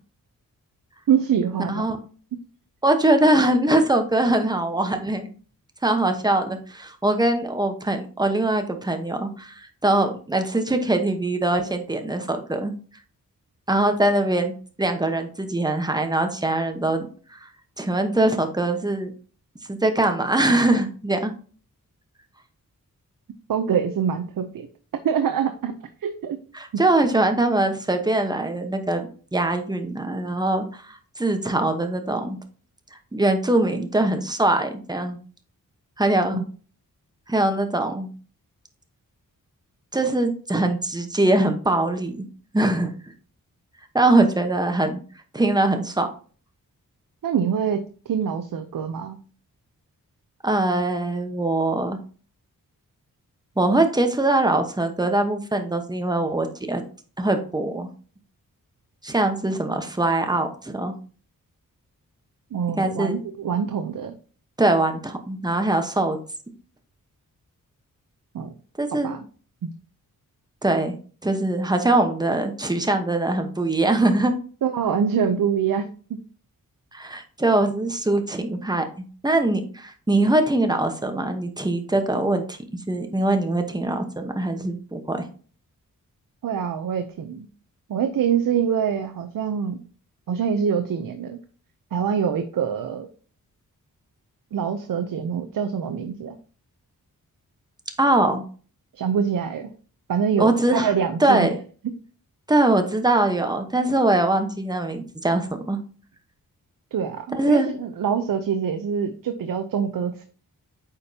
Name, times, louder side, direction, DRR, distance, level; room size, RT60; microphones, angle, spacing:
voice 1, 1.1-1.8 23.5-24.7 25.0-25.7 26.0-26.4 36.3-36.4 47.2-49.2 62.5-64.2 68.3-68.5 69.0-69.2 69.6-69.7 74.6-75.9 86.4-87.5 87.9-89.8 90.3-91.4 91.9-93.1 94.5-96.4 98.9-99.7 100.1-101.5 106.9-110.2, right 7 dB, 70° right, 7 dB, 0.7 m, -25 dB
voice 2, 2.8-5.3 5.8-12.7 13.7-17.4 17.8-19.1 19.7-21.3 26.5-32.4 33.1-35.2 36.0-36.4 37.3-38.1 39.9-42.3 42.5-42.9 43.9-45.0 45.3-46.1 50.4-52.0 53.6-56.8 57.2-57.9 59.0-60.9 62.8-63.2 64.6-66.2 68.8-69.1 70.6-71.0 71.2-74.3 76.9-82.6 82.9-85.2 98.0-98.4 100.4-100.9 101.2-101.5 102.5-105.8 107.3-107.7, right 2 dB, 10° right, 6 dB, 1.1 m, -22 dB
8.5 x 5.2 x 2.8 m, 0.41 s
wide cardioid pair, 110°, 34 cm